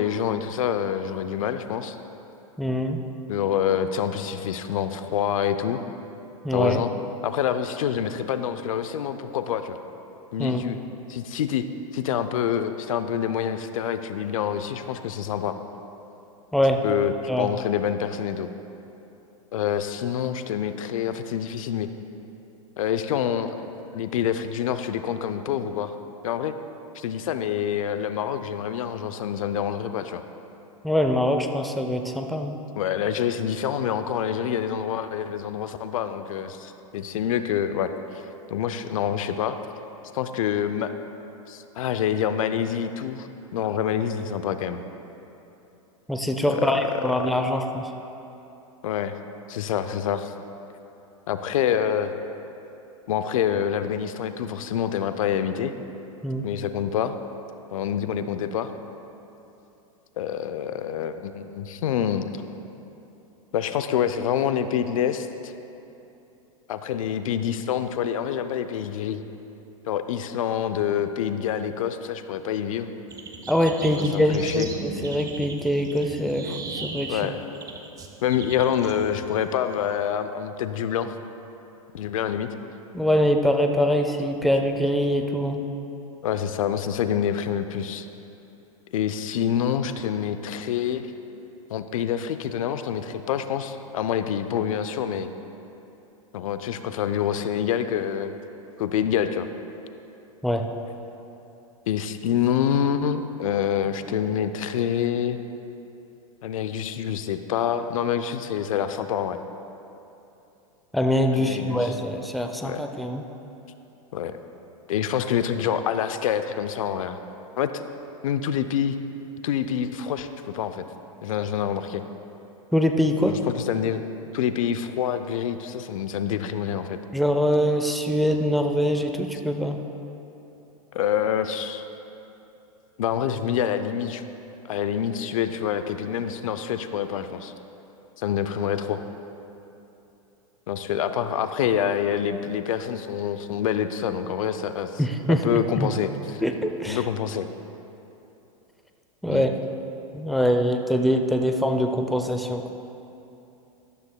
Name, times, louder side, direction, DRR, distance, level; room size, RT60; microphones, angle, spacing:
voice 1, 0.0-2.0 3.3-5.8 6.5-6.9 7.2-9.8 10.3-10.8 11.1-11.6 11.9-15.6 16.8-18.5 19.5-21.9 22.8-25.9 26.2-26.5 26.9-30.2 32.8-37.9 38.5-39.6 40.1-40.9 41.5-44.8 46.5-46.8 48.8-49.2 49.5-50.3 51.3-52.1 53.1-55.7 56.4-57.1 57.7-58.7 60.2-62.4 63.5-65.5 66.7-69.2 69.9-72.9 74.0-74.7 77.1-77.4 78.2-81.1 81.9-82.5 86.2-88.1 88.9-91.1 91.7-95.3 96.3-98.3 98.8-99.5 101.9-105.4 106.4-109.4 111.3-111.9 112.6-112.9 114.1-114.4 114.9-117.2 117.6-117.8 118.2-118.9 119.4-120.8 121.2-122.0 123.3-123.4 123.7-124.0 124.3-127.0 130.9-131.8 133.0-134.2 134.6-137.5 138.2-139.0 140.7-145.0 145.3-146.4 146.9-147.5 149.3-149.4, left 9 dB, 70° left, 10 dB, 0.5 m, -26 dB
voice 2, 2.6-3.0 6.4-6.8 10.4-10.6 16.5-16.8 17.3-17.5 30.8-32.6 46.1-47.9 56.2-56.5 73.5-77.2 82.9-85.6 100.4-100.7 110.9-113.2 122.7-123.4 127.1-129.8 145.0-145.9 146.4-147.0 149.2-149.5 150.1-152.6, equal, ahead, 4 dB, 0.6 m, -23 dB
sound 1, 73.1-80.0, right 4 dB, 20° right, 0.9 m, -37 dB
13.5 x 12.5 x 2.2 m, 2.9 s
hypercardioid pair, 105°, 18 cm